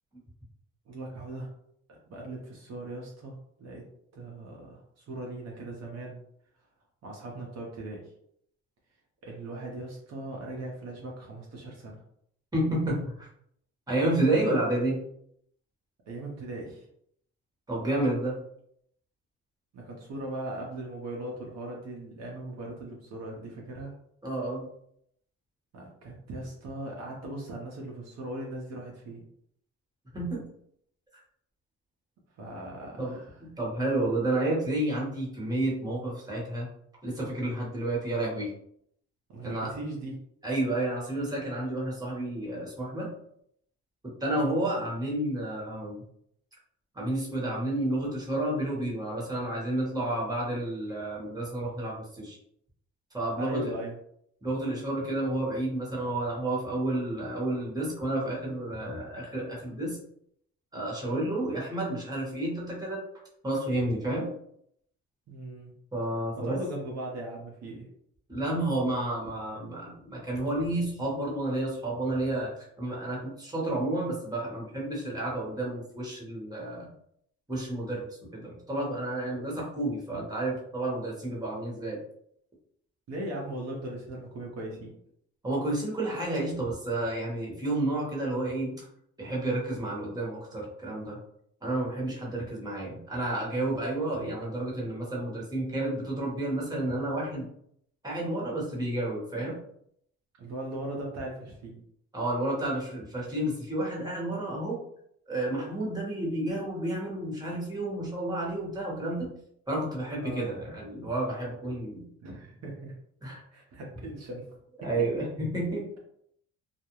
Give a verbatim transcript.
أقول لك عاوزة. بقلب في الصور يا اسطى، لقيت آه، صورة لينا كده زمان مع أصحابنا بتوع ابتدائي. الواحد يا اسطى راجع فلاش باك خمستاشر سنة. ايام ابتدائي ولا اعدادي؟ أيام ابتدائي. طب جامد ده. ده كانت صورة بقى قبل الموبايلات والحوارات دي، أيام الموبايلات اللي بزراير دي فاكرها؟ اه. آه، كانت يا اسطى قعدت أبص على الناس اللي في الصورة وأقول الناس دي راحت فين. ف طب طب حلو والله، ده انا ايام ابتدائي عندي كميه مواقف ساعتها لسه فاكر لحد دلوقتي، يا لهوي. ما كان ع... تتنسيش دي. ايوه ايوه، على سبيل المثال كان عندي واحد صاحبي آه، اسمه احمد. كنت انا وهو عاملين آه، عاملين اسمه إيه ده، عاملين لغه اشاره بينه وبينه، يعني مثلا عايزين نطلع بعد المدرسه نروح نلعب بلاي ستيشن. فبلغه أيوه أيوه. لغه الاشاره كده، وهو بعيد مثلا، هو هو في اول اول ديسك وانا في اخر آه، اخر اخر ديسك. اشاور له يا احمد مش عارف ايه تك تك تك، خلاص فهمني فاهم. مم. ف... ما تقعدوا فبس. جنب بعض يا عم، في إيه؟ لا ما هو ما ما ما, ما كان هو ليه صحاب برضه، وانا ليا صحاب، وانا ليا أما انا كنت شاطر عموما، بس بح... ما بحبش القعده قدام في وش ال... في وش المدرس وكده. طبعا انا أنا مدرسه حكومي، فانت عارف طبعا المدرسين بيبقوا عاملين ازاي. ليه يا عم؟ والله مدرسين الحكومة كويسين. هما كويسين كل حاجه قشطه، بس آه، يعني فيهم نوع كده اللي هو ايه، بيحب يركز مع اللي قدام اكتر الكلام ده. انا ما بحبش حد يركز معايا، انا اجاوب ايوه، يعني لدرجه ان مثلا المدرسين كانت بتضرب بيها المثل ان انا واحد قاعد ورا بس بيجاوب فاهم. اللي هو اللي ورا ده بتاع الفاشلين. اه الورا بتاع الفش- الفاشلين، بس في واحد قاعد ورا اهو. آه، محمود ده بي- بيجاوب بيعمل ومش عارف ايه وما شاء الله عليه وبتاع والكلام ده. فانا كنت بحب كده، اه. يعني اللي هو بحب اكون. اتنشن. ايوه.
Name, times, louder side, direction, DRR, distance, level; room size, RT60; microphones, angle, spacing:
voice 1, 0.9-1.5 1.9-3.8 4.1-6.2 7.0-8.0 9.2-12.0 16.1-16.8 19.7-23.9 25.7-29.2 32.4-33.3 39.3-40.2 44.3-44.6 53.4-53.9 65.3-65.7 66.3-67.9 83.1-84.9 100.4-101.8 110.2-110.5 112.2-113.0 113.5-114.4, right 1 dB, 60° right, -1 dB, 0.7 m, -39 dB
voice 2, 12.5-13.3 13.9-15.0 17.7-18.4 24.2-24.7 30.1-30.4 33.0-36.7 37.0-38.5 39.4-39.7 40.4-43.1 44.0-46.0 46.9-52.4 53.1-53.7 54.4-60.0 60.7-63.0 63.4-64.3 65.9-66.6 68.3-76.9 77.5-82.0 85.4-88.8 89.2-91.2 91.6-97.5 98.0-99.6 102.1-104.8 105.3-109.3 109.7-112.1 113.2-113.4 114.8-115.8, right 1 dB, 15° right, -4 dB, 1.1 m, -30 dB
2.4 x 2.1 x 2.9 m, 0.71 s
cardioid pair, 90°, 30 cm